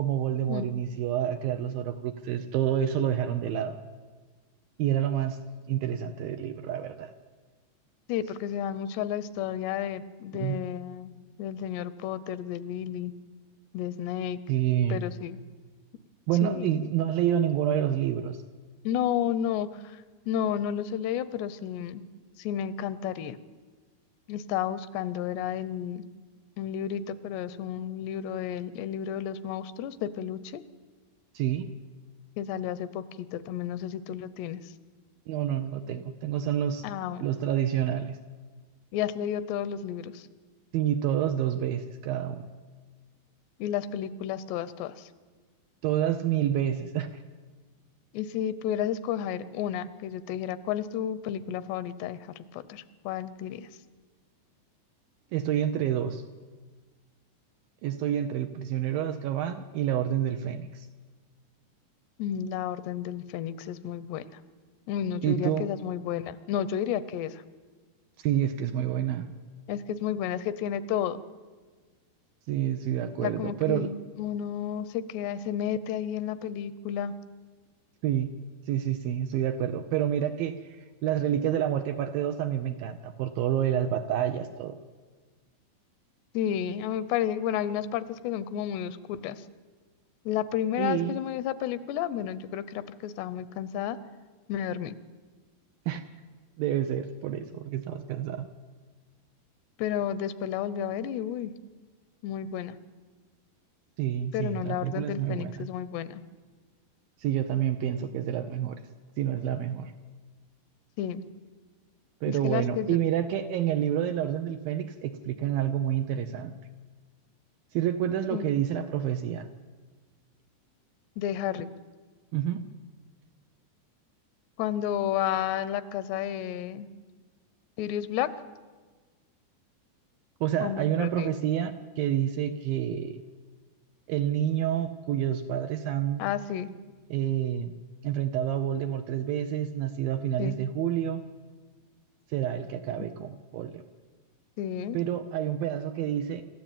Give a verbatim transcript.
Como Voldemort Mm. inició a crear los Horcruxes, todo eso lo dejaron de lado. Y era lo más interesante del libro, la verdad. Sí, porque se da mucho a la historia de, de, del señor Potter, de Lily, de Snake, pero Y sí, bueno, y sí. no has leído ninguno de los libros. No, no, no, no los he leído, pero sí, sí me encantaría. Estaba buscando, era el, un librito, pero es un libro del el libro de los monstruos de peluche, Sí. que salió hace poquito, también no sé si tú lo tienes. No, no, no tengo. Tengo son los, Ah, los bueno. tradicionales. Y has leído todos los libros. Sí, todos dos veces cada uno. Y las películas todas, todas. Todas mil veces. Y si pudieras escoger una, que yo te dijera, ¿cuál es tu película favorita de Harry Potter? ¿Cuál dirías? Estoy entre dos. Estoy entre El prisionero de Azkaban y La Orden del Fénix. Mm, La Orden del Fénix es muy buena. Uy, no, yo ¿Y diría que esa es muy tú? buena. No, yo diría que esa. Sí, es que es muy buena. Es que es muy buena, es que tiene todo. Sí, estoy de O sea, acuerdo. como que Pero uno se queda, se mete ahí en la película. sí, sí, sí, sí, estoy de acuerdo. Pero mira que Las Reliquias de la Muerte parte dos también me encanta, por todo lo de las batallas, todo. Sí, a mí me parece que, bueno, hay unas partes que son como muy oscuras. La primera vez que yo me vi esa Sí, película, bueno, yo creo que era porque estaba muy cansada, me dormí. debe ser por eso, porque estabas cansado. Pero después la volví a ver y, uy, muy buena. Sí, Pero sí, no, esa La Orden película es del muy Fénix es buena. muy buena. Sí, yo también pienso que es de las mejores, si no es la mejor. Sí, es Pero que las bueno, que y yo, mira que en el libro de la Orden del Fénix explican algo muy interesante. Si recuerdas lo que mm, dice la profecía. de Harry, Ujú. cuando va a la casa de Sirius Black, O sea, ¿cómo hay una fue que? profecía que dice que el niño cuyos padres Ah, han sí, eh, enfrentado a Voldemort tres veces, nacido a finales de sí, julio, será el que acabe con Voldemort. sí, Pero hay un pedazo que dice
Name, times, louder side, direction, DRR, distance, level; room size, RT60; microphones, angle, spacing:
voice 1, 0.0-3.8 4.8-5.4 5.7-7.1 10.4-10.6 14.5-15.0 16.3-18.4 31.3-31.7 35.3-36.9 37.2-38.2 40.7-42.5 45.8-47.1 55.3-56.2 57.8-60.9 65.2-65.7 68.2-69.3 72.5-73.9 78.0-78.3 78.7-84.8 90.8-91.1 95.9-96.0 96.6-98.5 104.0-105.7 107.2-108.8 109.2-109.9 112.2-116.5 117.7-119.5 122.3-122.6 130.4-133.2 134.1-136.2 137.1-137.7 138.0-141.2 142.3-143.8 144.9-146.4, right 10 dB, 75° right, 8 dB, 2.2 m, -28 dB
voice 2, 8.1-13.1 13.7-14.4 14.9-15.4 16.4-16.7 18.8-22.0 22.4-23.4 24.3-26.0 26.6-30.6 32.4-34.7 36.8-37.3 38.9-40.3 43.6-45.1 48.1-53.7 62.2-64.2 64.9-67.4 69.7-71.2 73.2-77.1 86.3-89.4 90.3-94.0 94.5-95.0 99.8-101.5 102.2-102.8 104.3-106.2 111.0-111.2 112.3-113.0 118.3-118.5 121.2-121.7 124.6-126.9 127.8-128.4 130.6-131.3 136.2-136.7 140.4-140.6 143.0-143.1 144.6-145.0, left 10 dB, 80° left, 16 dB, 2.9 m, -32 dB
26.5 x 13.5 x 9.0 m, 1.4 s
omnidirectional pair, 4.9 m